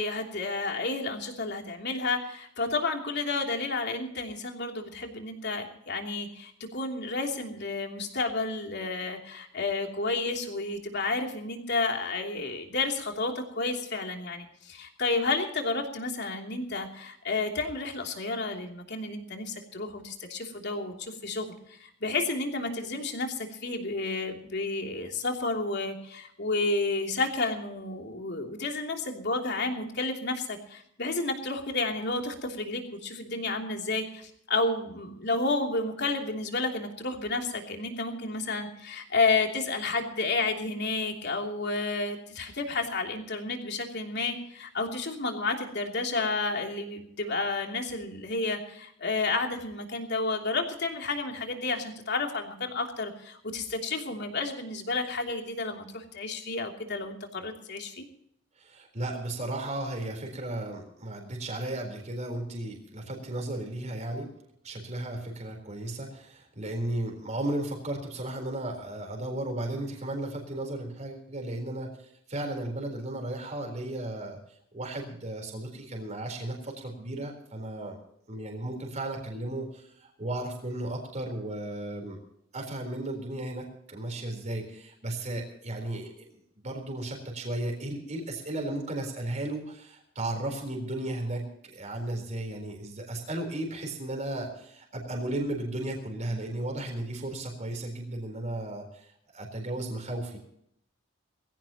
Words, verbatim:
هت إيه الأنشطة اللي هتعملها، فطبعًا كل ده دليل على إن أنت إنسان برضه بتحب إن أنت يعني تكون راسم لمستقبل آآ كويس، وتبقى عارف إن أنت آآ دارس خطواتك كويس فعلًا يعني. طيب هل أنت جرّبت مثلًا إن أنت آآ تعمل رحلة قصيّرة للمكان اللي أنت نِفْسك تروحه وتستكشفه ده وتشوف فيه شغل، بحيث إن أنت ما تلزمش نَفْسك فيه ب بسفر و وسكن و وتلزم نَفْسك بوجه عام وتكلّف نَفْسك، بحيث إنّك تروح كده يعني اللي هو تخطف رجليك وتشوف الدنيا عاملة إزاي، أو لو هو ب مُكلِّف بالنسبة لك إنّك تروح بنَفْسك، إن أنت ممكن مثلًا آآ تسأل حد قاعد هناك أو تتح تبحث على الإنترنت بشكلٍ ما، أو تشوف مجموعات الدردشة اللي بتبقى الناس اللي هي آآ قاعدة في المكان دوّة. جرّبت تعمل حاجة من الحاجات دي عشان تتعرّف على المكان أكتر وتستكشفه وما يبقاش بالنسبة لك حاجة جديدة لمّا تروح تعيش فيه أو كده لو أنت قررت تعيش فيه؟ لأ، بصراحة هي فكرة ما عدِّتش عليّا قبل كده وأنتِ لفتتِ نظري ليها يعني، شكلها فكرة كويسة، لإني ما عمري ما فكّرت بصراحة إن أنا أ أدوّر، وبعدين أنتِ كمان لفتتِ نظري لحاجة، لإن أنا فعلًا البلد اللي أنا رايحها ليّا واحد صديقي كان عاش هناك فترة كبيرة، فأنا يعني ممكن فعلًا أكلّمه وأعرف منّه أكتر، وآمم أفهم منّه الدنيا هناك ماشية إزاي، بس يعني برضه مشتت شوية، إيه ال إيه الأسئلة اللي ممكن أسألها له تعرّفني الدنيا هناك عاملة إزاي؟ يعني إز أسأله إيه بحيث إن أنا أبقى مُلِم بالدنيا كلّها، لإني واضح إن دي فرصة كويسة جدًا إن أنا أتجاوز مخاوفي.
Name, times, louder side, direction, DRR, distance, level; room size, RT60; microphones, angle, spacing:
voice 1, 0.0-58.1, left 3 dB, 60° left, 2 dB, 3.1 m, -31 dB
voice 2, 58.6-64.3 64.6-74.4 74.7-78.0 78.3-82.2 82.5-100.4, right 1 dB, 40° right, 1 dB, 4.1 m, -35 dB
21.5 x 16.0 x 3.0 m, 0.71 s
head